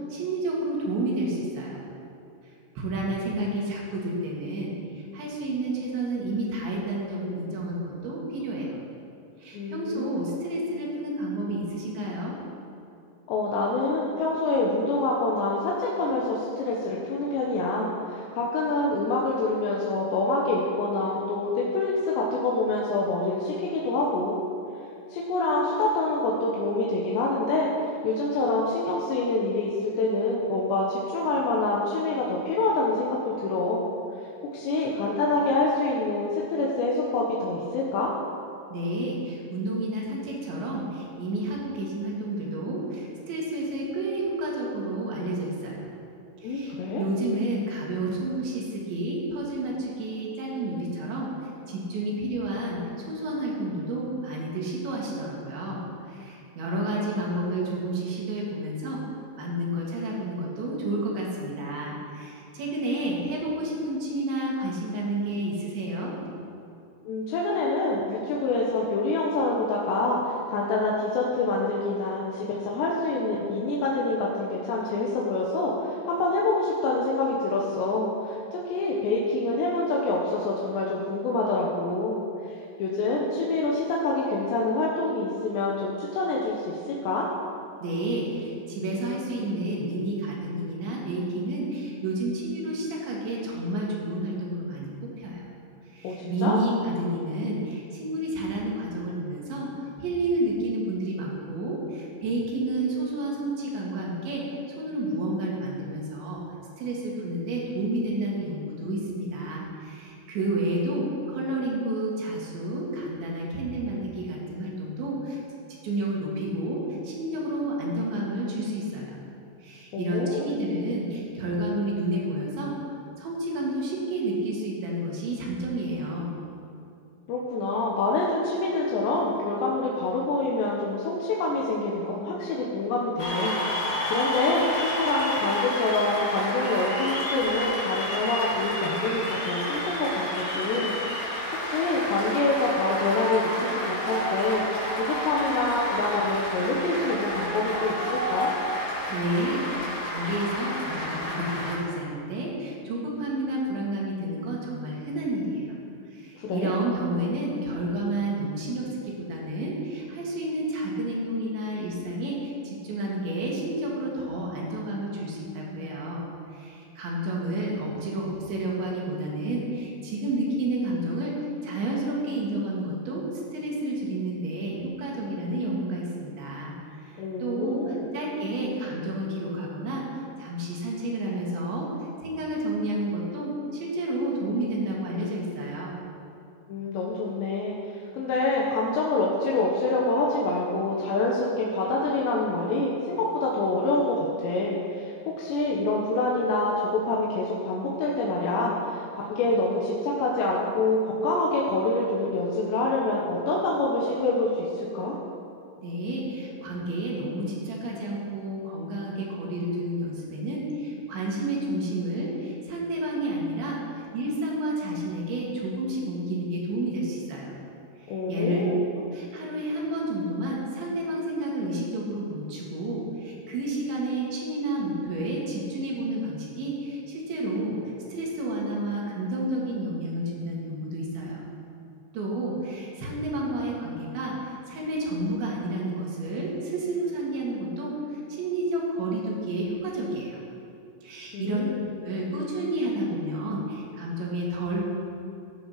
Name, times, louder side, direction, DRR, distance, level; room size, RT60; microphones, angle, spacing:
voice 1, 0.1-1.8 2.8-8.8 9.4-12.4 38.7-45.9 46.4-55.8 56.1-59.0 59.4-66.2 87.8-94.9 95.2-95.5 95.9-106.4 106.8-115.4 115.8-119.2 119.6-126.3 149.1-155.7 156.1-166.2 166.5-171.3 171.6-173.2 173.5-176.7 177.0-180.0 180.4-185.9 205.8-217.5 218.0-218.6 218.9-227.8 228.1-231.4 232.1-240.4 241.0-241.6 242.0-244.8, right 1 dB, 85° right, -3 dB, 5.0 m, -30 dB
voice 2, 9.5-10.1 13.3-24.4 25.1-27.7 28.0-33.8 34.5-38.1 46.4-47.0 67.1-82.2 82.8-87.3 96.0-96.6 119.9-120.5 127.3-141.0 141.6-148.5 156.4-156.7 177.2-178.1 186.7-205.2 218.1-218.8 241.3-241.9, left 2 dB, 80° left, -3 dB, 3.5 m, -26 dB
Cheering / Applause, 133.2-151.8, left 1 dB, 35° left, 5.0 m, -30 dB
16.5 x 10.5 x 5.9 m, 2.6 s
omnidirectional pair, 5.0 m